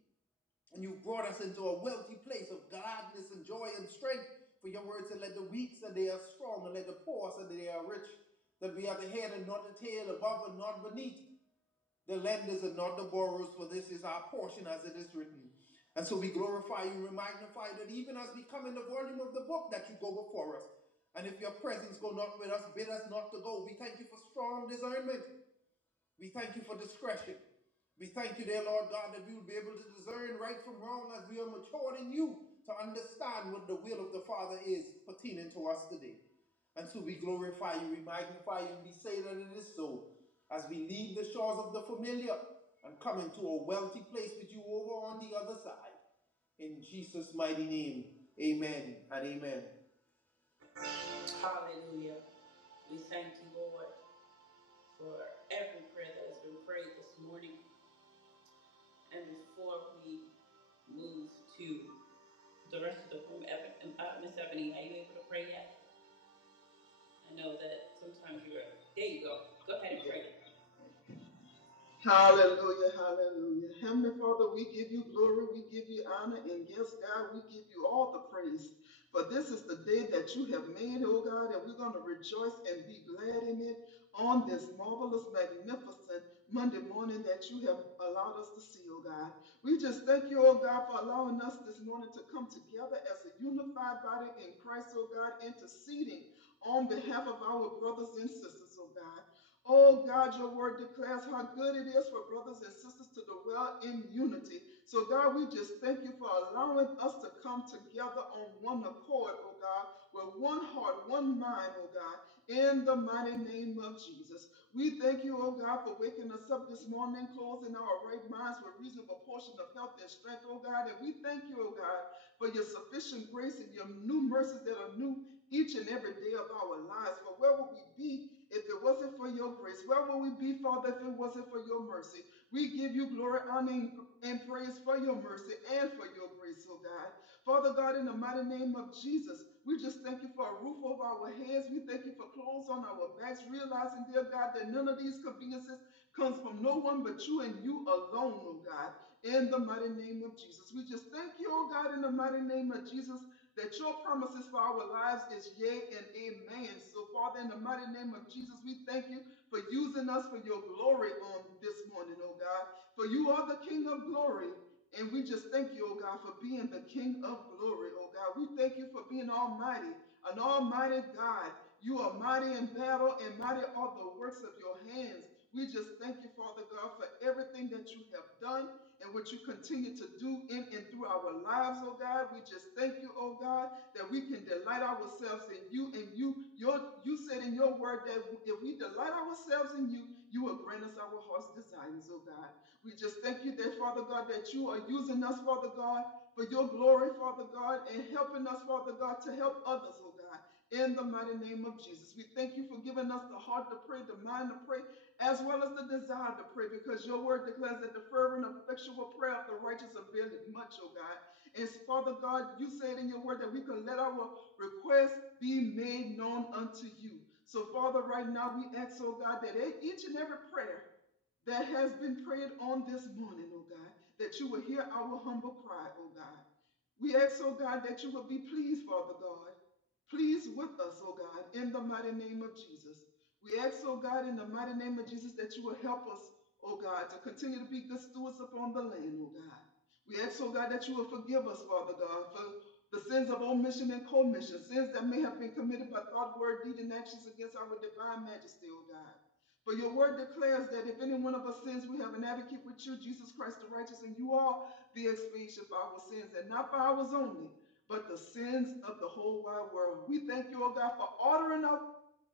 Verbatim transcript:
And you've brought us into a wealthy place of gladness and joy and strength. For your word said, let the weak say they are strong, and let the poor say they are rich. That we are the head and not the tail, above and not beneath, the lenders and not the borrowers, for this is our portion as it is written. And so we glorify you, we magnify that even as we come in the volume of the book, that you go before us. And if your presence go not with us, bid us not to go. We thank you for strong discernment. We thank you for discretion. We thank you, dear Lord God, that we will be able to discern right from wrong as we are matured in you to understand what the will of the Father is pertaining to us today. And so we glorify you, we magnify you, and we say that it is so. As we leave the shores of the familiar and come into a wealthy place with you over on the other side. In Jesus' mighty name, amen and amen. Hallelujah. We thank you, Lord, for every prayer that has been prayed this morning. And before we move to the rest of the room, uh, Miss Ebony, are you able to pray yet? I know that sometimes you're, there you go. Go ahead and pray. Hallelujah, hallelujah. Heavenly Father, we give you glory, we give you honor, and yes, God, we give you all the praise. For this is the day that you have made, oh God, and we're going to rejoice and be glad in it on this marvelous, magnificent Monday morning that you have allowed us to see, oh God. We just thank you, oh God, for allowing us this morning to come together as a unified body in Christ, oh God, interceding on behalf of our brothers and sisters, oh God. Oh God, your word declares how good it is for brothers and sisters to dwell in unity. So God, we just thank you for allowing us to come together on one accord, oh God, with one heart, one mind, oh God, in the mighty name of Jesus. We thank you, oh God, for waking us up this morning, closing our right minds with a reasonable portion of health and strength, oh God. And we thank you, oh God, for your sufficient grace and your new mercies that are new each and every day of our lives. For where would we be if it wasn't for your grace? Where would we be, Father, if it wasn't for your mercy? We give you glory, honor, and praise for your mercy and for your grace, oh God. Father God, in the mighty name of Jesus, we just thank you for a roof over our heads. We thank you for clothes on our backs, realizing, dear God, that none of these conveniences comes from no one but you and you alone, oh God, in the mighty name of Jesus. We just thank you, oh God, in the mighty name of Jesus, that your promises for our lives is yea and amen. So, Father, in the mighty name of Jesus, we thank you for using us for your glory on this morning, oh God. For you are the King of glory. And we just thank you, oh God, for being the King of glory, oh God. We thank you for being almighty, an almighty God. You are mighty in battle, and mighty are the works of your hands. We just thank you, Father God, for everything that you have done and what you continue to do in and through our lives, oh God. We just thank you, oh God, that we can delight ourselves in you. And you, your, you said in your word that if we delight ourselves in you, you will grant us our heart's desires, oh God. We just thank you that, Father God, that you are using us, Father God, for your glory, Father God, and helping us, Father God, to help others, oh God, in the mighty name of Jesus. We thank you for giving us the heart to pray, the mind to pray, as well as the desire to pray, because your word declares that the fervent, effectual prayer of the righteous availeth much, oh God. And Father God, you said in your word that we can let our requests be made known unto you. So, Father, right now we ask, oh God, that each and every prayer that has been prayed on this morning, oh God, that you will hear our humble cry, oh God. We ask, oh God, that you will be pleased, Father God, pleased with us, oh God, in the mighty name of Jesus. We ask, oh God, in the mighty name of Jesus, that you will help us, oh God, to continue to be good stewards upon the land, oh God. We ask, oh God, that you will forgive us, Father God, for the sins of omission and commission, sins that may have been committed by thought, word, deed, and actions against our divine majesty, oh God. For your word declares that if any one of us sins, we have an advocate with you, Jesus Christ the righteous, and you are the expiation for our sins, and not for ours only, but the sins of the whole wide world. We thank you, oh God, for ordering up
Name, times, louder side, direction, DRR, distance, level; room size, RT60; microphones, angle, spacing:
voice 1, 0.7-4.3 4.6-8.1 8.6-11.2 12.1-20.7 21.1-25.3 26.2-27.4 28.0-32.4 32.7-36.2 36.8-40.0 40.5-42.5 42.8-46.0 46.6-48.1 48.4-49.7, left 1 dB, 10° left, 1 dB, 1.9 m, -41 dB
voice 2, 50.6-70.3 70.6-72.1, right 1 dB, 75° right, 2 dB, 3.2 m, -46 dB
voice 3, 70.8-71.2 72.0-83.8 84.1-85.8 86.1-86.2 86.5-89.3 89.6-96.2 96.6-99.2 99.6-104.6 104.9-109.9 110.1-112.2 112.5-114.4 114.7-122.0 122.4-125.2 125.5-128.2 128.5-132.2 132.5-133.9 134.2-137.1 137.5-139.4 139.7-142.0 142.4-145.8 146.1-148.9 149.2-153.2 153.6-159.2 159.5-162.6 163.0-164.5 164.9-169.9 170.2-171.5 171.8-175.2 175.5-178.7 179.0-183.7 183.9-190.0 190.3-192.5 192.8-196.0 196.4-200.4 200.7-204.8 205.2-211.2 211.5-214.3 214.6-215.1 215.4-217.2 217.5-220.8 221.5-223.9 224.2-226.4 227.0-229.5 230.1-232.9 233.4-236.2 236.6-239.6 240.1-242.5 242.9-249.1 249.7-254.6 254.9-257.5 257.9-261.8, left 3 dB, 55° left, 2 dB, 1.9 m, -36 dB
21.5 x 11.0 x 3.5 m, 0.73 s
head